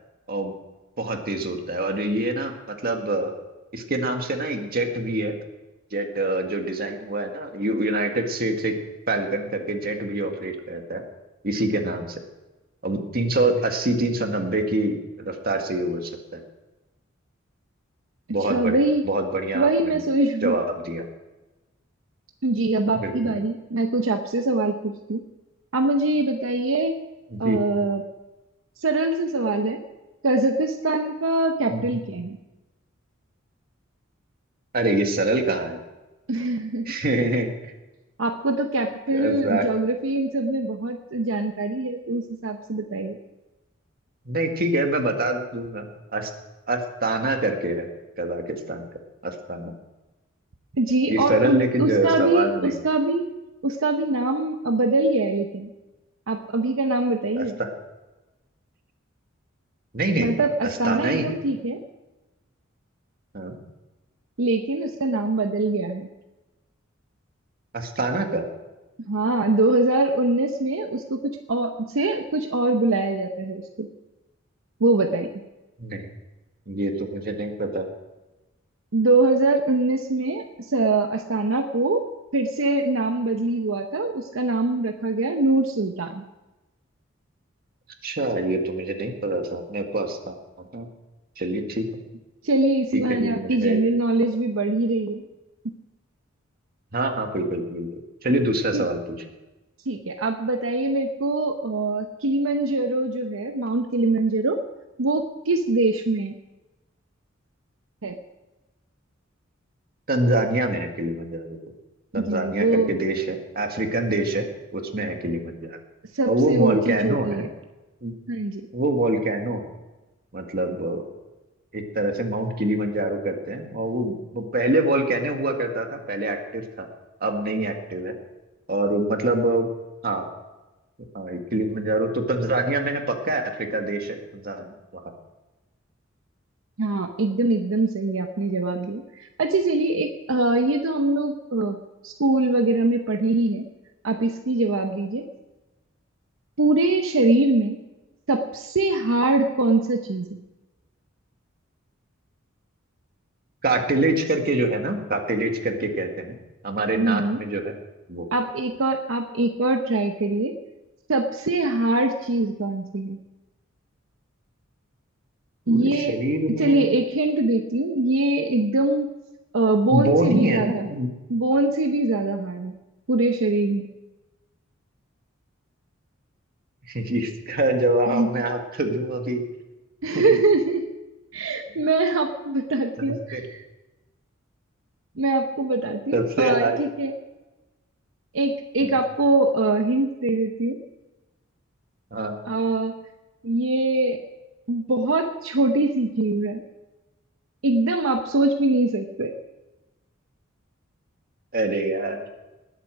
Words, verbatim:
और बहुत तेज उड़ता है। और ये ना मतलब अ, इसके नाम से ना एक जेट भी है। जेट जो डिजाइन हुआ है ना, यू यूनाइटेड स्टेट्स एक फैल्कन करके जेट भी ऑपरेट करता है इसी के नाम से। अब तीन सौ अस्सी तीन सौ नब्बे की रफ्तार से ये उड़ सकता है। बहुत अच्छा, बढ़िया, वही बहुत बढ़िया वही आपने मैं सोच रही हूँ। जवाब दिया। जी, अब आपकी बिल्कुल। बारी, मैं कुछ आपसे सवाल पूछती हूँ। आप मुझे ये बताइए, अ, जी। सरल सा सवाल है, कजाकिस्तान का कैपिटल क्या है? अरे ये सरल कहाँ है। आपको तो कैपिटल, रा- ज्योग्राफी, इन सब में बहुत जानकारी है, तो उस हिसाब से बताइए। नहीं ठीक है, मैं बता दूंगा। अस, अस्ताना करके है कजाकिस्तान का। अस्ताना। जी, ये और सरल उन लेकिन जो है उसका भी सवाल नहीं है। उसका भी उसका भी नाम बदल गया है, लेकिन आप अभी का नाम बताइए। अस्ता नहीं नहीं, मतलब अस्ताना अस्ताना ही एकदम है। ठीक है, हाँ। लेकिन उसका नाम बदल गया है। अस्ताना का। हाँ, दो हज़ार उन्नीस में उसको कुछ और से कुछ और बुलाया जाता है उसको, वो बताइए। नहीं, ये तो मुझे नहीं पता। दो हज़ार उन्नीस में स- अस्ताना को फिर से नाम बदली हुआ था, उसका नाम रखा गया नूर सुल्तान। अच्छा, ये तो मुझे नहीं पता था, मेरे को अस्ताना। चलिए ठीक है। चलिए, इसी ठीक है बहाने जी, आपकी मुझे। जनरल नॉलेज भी बढ़ ही रही है। हाँ हाँ, बिल्कुल बिल्कुल, चलिए दूसरा ठीक सवाल पूछिए। ठीक है, आप बताइए मेरे को, अ, किलिमंजारो जो है, माउंट किलिमंजारो, वो किस देश में है? तंजानिया में है किलिमंजारो तो। जी, तंजानिया वो करके देश है, अफ्रीकन देश है। उसमें है किलिमंजारो। और वो सबसे ऊंची वॉल्केनो चोटी है। है। हाँ जी। वो वॉल्केनो है। मतलब एक तरह से माउंट किलिमंजारो करते हैं। और वो, वो पहले वॉल्केनो हुआ करता था, पहले एक्टिव था। अब नहीं एक्टिव है। और मतलब हाँ। हाँ, किलिमंजारो तो तंजानिया में है, पक्का है, अफ्रीका देश है तंजानिया वहाँ। हाँ, एकदम एकदम सही आपने जवाब दिया। अच्छा, चलिए, एक अ, ये तो हम लोग अ, स्कूल वगैरह में पढ़े ही हैं, आप इसकी जवाब दीजिए। पूरे शरीर में सबसे हार्ड कौन सा चीज है? कार्टिलेज करके जो है ना, कार्टिलेज करके कहते हैं हमारे नाक नहीं, में जो है वो। आप एक और आप एक और ट्राई करिए। सबसे हार्ड चीज कौन सी है? पूरे शरीर ये, चलिए, में। एक हिंट देती हूँ, ये एकदम बोन से बोन ही भी है ना। ज्यादा है। बोन से भी ज्यादा हार्ड है पूरे शरीर इसका जवाब मैं में। आपको दूं अभी। मैं आपको बताती हूँ सबसे मैं आपको बताती हूँ सबसे अ, हार्ड। ठीक है, एक एक आपको हिंट दे देती हूँ। हाँ। अ, ये बहुत छोटी सी चीज है, एकदम आप सोच भी नहीं सकते। अरे यार,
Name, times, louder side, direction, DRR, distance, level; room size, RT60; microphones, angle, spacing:
voice 1, 1.0-3.4 3.7-5.3 5.9-8.7 9.1-11.0 11.4-12.2 12.8-16.4 18.3-18.8 19.0-20.0 20.4-21.1 23.0-23.3 27.3-27.6 31.7-32.0 34.7-35.8 36.9-37.7 39.1-39.6 44.3-45.9 46.1-46.3 46.7-47.9 48.2-48.9 49.2-49.7 51.1-52.8 57.4-57.7 59.9-60.3 60.8-61.3 63.3-63.6 67.7-68.4 75.8-76.0 76.7-77.9 88.0-90.4 90.7-90.9 91.4-91.9 92.9-93.8 96.9-97.9 98.2-99.0 110.1-111.6 112.1-115.8 116.3-117.5 118.0-118.1 118.7-119.7 120.3-121.0 121.7-126.9 127.2-128.1 128.7-129.7 130.0-130.3 131.1-135.0 153.6-156.4 156.6-157.7 158.1-158.3 165.7-166.9 169.9-171.1 176.9-179.4 180.1-180.3 181.7-181.8 183.1-183.4 186.1-186.8 188.8-188.9 192.1-192.4 201.5-202.4, right 2 dB, 50° right, 4 dB, 1.9 m, -25 dB
voice 2, 18.4-19.0 19.5-20.6 22.4-25.2 25.7-27.0 27.4-28.0 28.8-29.8 30.2-32.4 36.3-36.9 38.2-43.2 50.7-53.2 53.6-55.7 56.3-57.5 60.2-61.8 64.4-66.1 69.0-71.2 71.5-73.9 74.8-75.3 78.9-82.0 82.3-86.2 92.4-95.2 95.6-95.7 98.7-98.8 99.9-104.6 105.0-106.3 108.0-108.2 112.1-112.9 116.1-117.5 118.3-118.6 136.8-141.8 142.0-143.7 144.0-145.3 146.6-147.8 148.3-150.4 156.9-157.4 158.3-160.5 161.1-163.2 165.7-166.2 166.5-169.1 169.5-170.9 171.3-172.7 173.1-173.9 178.1-178.3 180.0-180.8 181.3-183.6 185.2-187.1 188.3-190.8 192.5-193.0 193.4-194.2 194.7-196.6 197.6-199.3, right 2 dB, 80° right, 6 dB, 0.9 m, -23 dB
19.5 x 8.3 x 6.3 m, 1.1 s
head